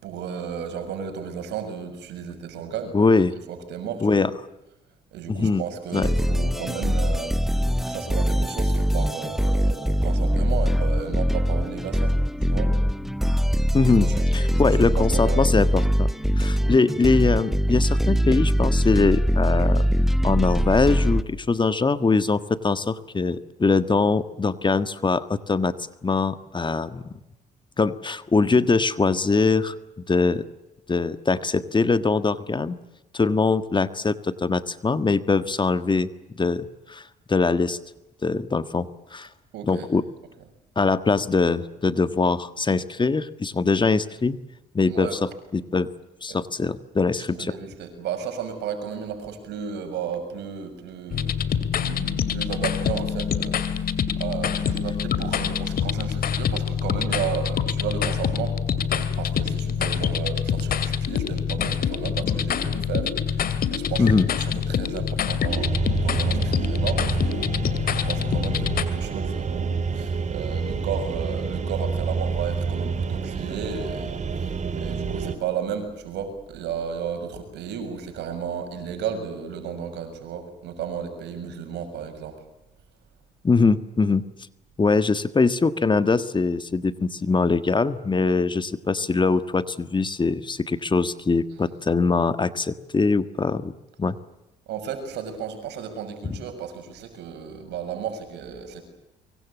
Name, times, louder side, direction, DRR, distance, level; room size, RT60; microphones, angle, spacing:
voice 1, 0.0-3.0 3.5-4.3 5.1-12.2 12.5-12.8 13.9-14.3 14.5-15.4 39.5-39.9 44.9-45.2 46.3-46.4 47.4-82.3 94.7-98.8, right 7 dB, 75° right, 7 dB, 6.8 m, -34 dB
voice 2, 2.9-3.3 4.0-4.3 5.3-5.6 5.9-6.1 13.7-14.1 14.3-16.1 16.4-25.7 26.0-27.1 27.8-29.7 30.1-30.4 30.9-32.8 33.1-36.1 36.4-37.8 38.2-39.3 39.7-40.0 40.7-44.4 44.7-45.9 46.2-47.5 64.0-64.3 83.4-84.2 84.8-93.7 94.0-94.1 96.2-96.4, left 4 dB, 25° left, 13 dB, 1.6 m, -22 dB
sound 1, 5.9-21.2, equal, ahead, 1.0 m, -22 dB
sound 2, 51.1-68.8, left 7 dB, 60° left, 2.6 m, -26 dB
sound 3, 65.5-75.4, right 5 dB, 40° right, 3.2 m, -28 dB
24.5 x 24.5 x 8.4 m, 0.95 s
supercardioid pair, 70°, 18 cm